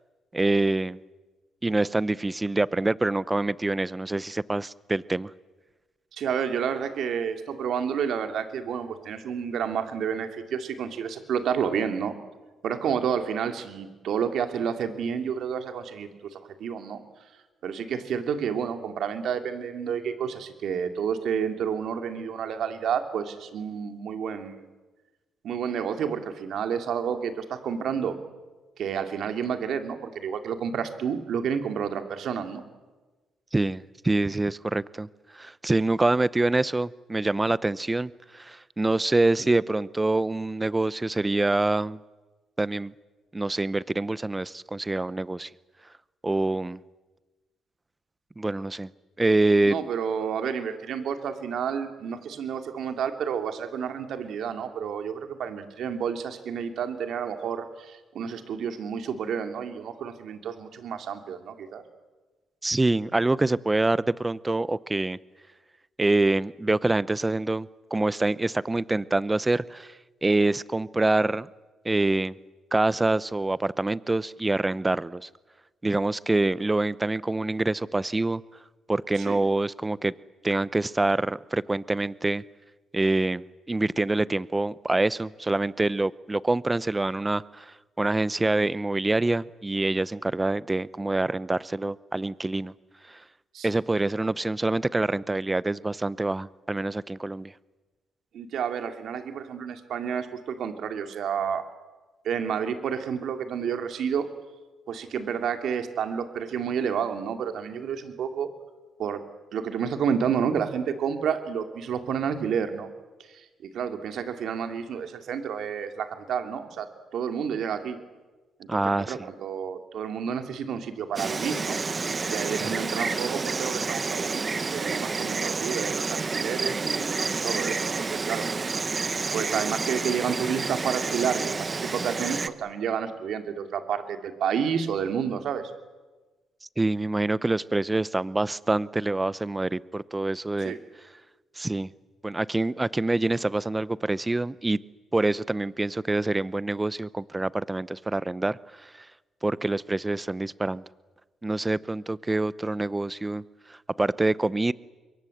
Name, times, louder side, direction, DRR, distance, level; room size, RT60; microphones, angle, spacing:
voice 1, 0.3-1.0 1.6-5.3 33.5-35.1 35.3-42.0 42.6-42.9 43.3-45.5 46.2-46.8 48.4-48.9 49.2-49.8 62.6-65.2 66.0-71.5 71.8-72.4 72.7-75.3 75.8-78.4 78.9-80.1 80.4-82.4 82.9-92.7 93.1-93.2 93.6-97.5 118.7-119.2 122.5-122.6 136.8-140.7 141.6-141.9 142.2-144.8 145.1-149.1 149.4-150.8 151.4-153.4 153.7-154.7, right 2 dB, 15° right, 19 dB, 0.7 m, -26 dB
voice 2, 6.1-12.1 12.6-17.0 17.6-24.6 25.4-28.2 28.8-32.6 49.7-61.8 79.2-79.4 93.5-93.7 98.3-101.6 102.2-104.3 104.9-108.5 109.0-109.2 109.5-112.9 113.3-116.9 117.1-118.0 118.7-118.8 119.1-121.8 122.3-128.5 129.3-135.7 140.6-140.8, right 7 dB, 70° right, 6 dB, 2.9 m, -30 dB
Insect, 121.2-132.5, right 4 dB, 30° right, 1.2 m, -29 dB
26.0 x 23.0 x 8.0 m, 1.2 s
cardioid pair, 90°, 0 cm